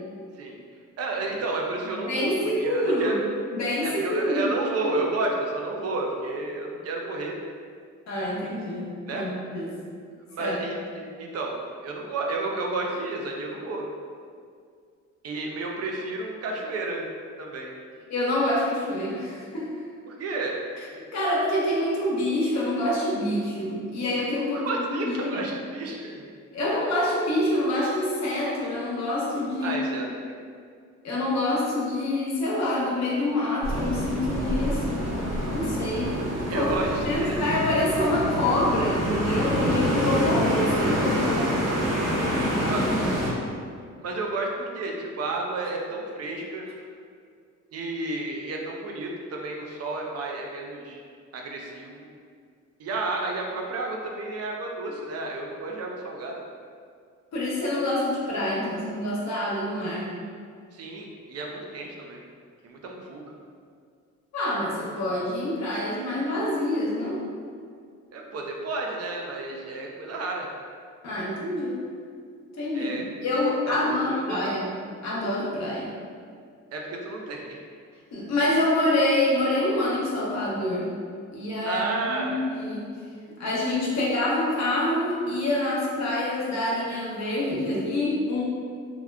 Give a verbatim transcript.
Sim. É, então, é por isso que eu não Bem vou, porque eu quero. seguro, bem É porque eu, eu seguro. não vou, eu gosto, eu só não vou, porque eu não quero morrer, Ah, entendi. né? É isso. Mas, Certo. e- e- então, eu não gosto, eu, eu gosto de ir, só que eu não vou. E eu prefiro cachoeira também. Eu não gosto de cachoeira. Por quê? Cara, porque tem muito bicho, eu não gosto de bicho. E aí eu tenho um Como pouquinho de assim você não gosta medo. de bicho? Eu não gosto de bicho, eu não gosto de inseto, eu não gosto Ah, de. exceto. Eu não gosto de, sei lá, do meio do mato, eu me sinto meio assim, não sei. Eu Pô, gosto de. primeiro que vai aparecer uma cobra, entendeu? Eu me incomoda, assim. Mano, mas eu gosto porque, tipo, a água é tão fresca e, e é tão bonito também, o sol é mais, é menos agressivo. E a, e a própria água também é água doce, né? Eu não gosto de água salgada. Por isso você não gosta de praia, então você não gosta da água do mar. Sim, e é muito quente também. Tem muita muvuca. Ah, mas você pode ir em praias mais vazias, não? É, poder pode, né? Mas é coisa rara. Ah, entendi. Entendi. É, Eu é porque tu adoro não tem. praia. Adoro praia. É porque tu não tem. Mas eu morei, morei um ano em Salvador. E Ah, aí a gente pegava o carro, ia nas praias da linha verde ali, um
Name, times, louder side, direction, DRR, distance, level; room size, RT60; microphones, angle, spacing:
voice 1, 1.0-3.2 3.8-7.4 9.1-9.3 10.3-11.5 11.8-13.8 15.2-17.0 17.4-17.7 20.1-20.6 24.5-26.3 29.6-30.4 36.5-37.4 42.2-43.5 44.0-46.7 47.7-51.0 51.3-52.1 52.8-56.4 60.7-62.2 62.6-63.2 68.1-70.5 72.7-73.0 73.7-74.5 76.7-77.6 81.6-82.4, right 2 dB, 55° right, 0 dB, 0.5 m, -31 dB
voice 2, 2.0-4.5 8.1-8.8 9.1-9.7 10.4-10.6 18.1-19.7 21.1-25.4 26.5-29.8 31.0-36.7 37.0-41.7 57.3-60.1 64.3-67.2 71.0-71.8 72.5-72.9 73.2-74.7 75.0-75.9 78.1-80.9 81.3-82.9 83.4-88.4, left 1 dB, 65° left, -4 dB, 0.8 m, -26 dB
sound 1, 33.6-43.3, equal, 90° right, 1.3 m, -26 dB
3.5 x 2.3 x 2.2 m, 2.2 s
cardioid pair, 90°, 30 cm